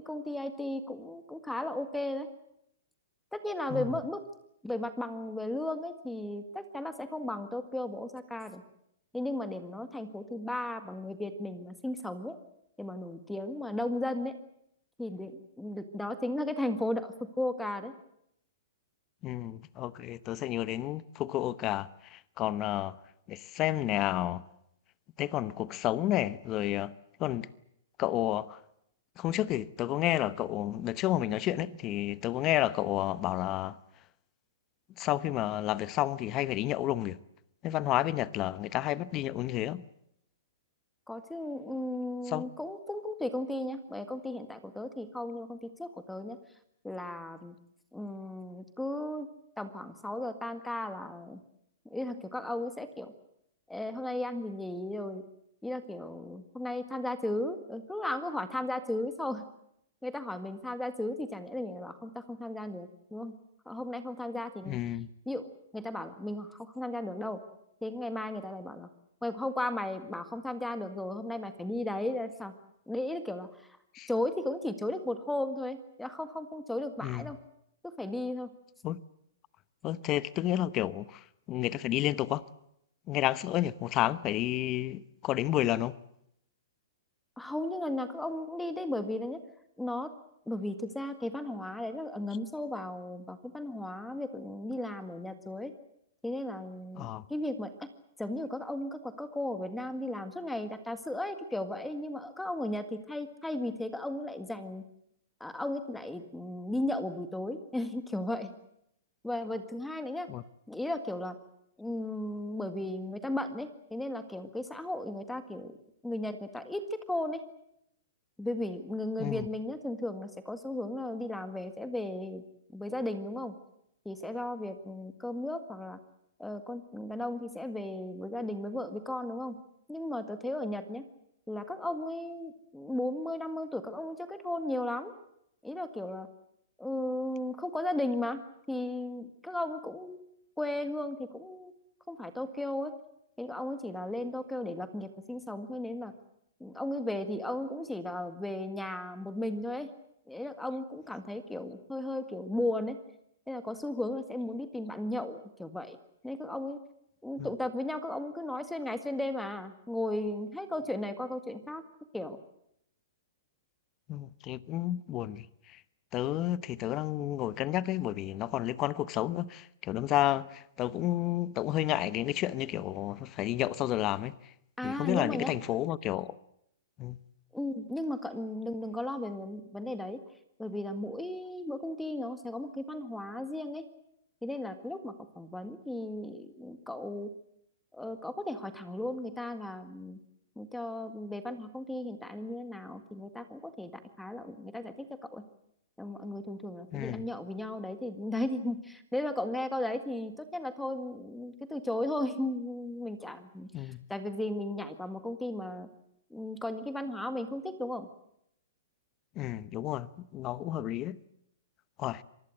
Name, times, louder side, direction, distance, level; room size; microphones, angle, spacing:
voice 1, 0.0-2.3 3.3-4.2 4.6-8.6 9.1-12.4 12.8-14.3 15.0-17.9 41.1-46.4 46.8-47.6 47.9-49.3 49.6-51.4 51.9-53.1 53.7-55.2 55.6-59.4 60.0-63.4 63.7-64.8 65.3-67.4 67.8-68.9 69.2-72.5 72.9-73.6 74.1-77.4 77.8-78.5 87.4-89.4 89.8-90.1 90.5-95.7 96.2-97.9 98.2-104.8 105.4-108.5 109.2-110.3 110.7-111.4 111.8-115.7 116.0-116.8 117.1-117.4 118.4-122.4 122.7-123.5 124.1-126.0 126.4-129.6 129.9-131.0 131.5-135.1 135.6-136.3 136.8-138.4 138.7-140.2 140.6-141.7 142.1-142.9 143.4-146.1 146.6-149.9 150.3-153.0 153.5-156.0 156.2-156.8 157.2-161.8 162.1-162.4 174.8-175.5 177.5-180.2 180.6-183.8 184.4-187.3 187.9-190.2 190.6-193.9 194.2-195.4 196.0-205.9 206.3-208.1, left 1 dB, 5° left, 1.8 m, -35 dB
voice 2, 19.2-22.9 23.3-24.4 25.2-26.9 27.2-27.5 28.0-28.6 29.2-33.8 35.0-37.2 37.6-39.8 42.3-42.4 64.6-65.1 73.9-74.1 77.0-77.3 78.8-79.0 79.8-81.2 81.5-82.4 83.1-85.9 97.0-97.2 110.3-110.4 119.2-119.5 157.4-157.5 164.1-165.5 166.1-174.3 174.8-176.3 177.0-177.2 196.9-197.2 203.7-204.0 209.4-211.2 212.0-212.2, left 14 dB, 25° left, 0.9 m, -31 dB
26.0 x 20.0 x 7.8 m
hypercardioid pair, 155°, 0 cm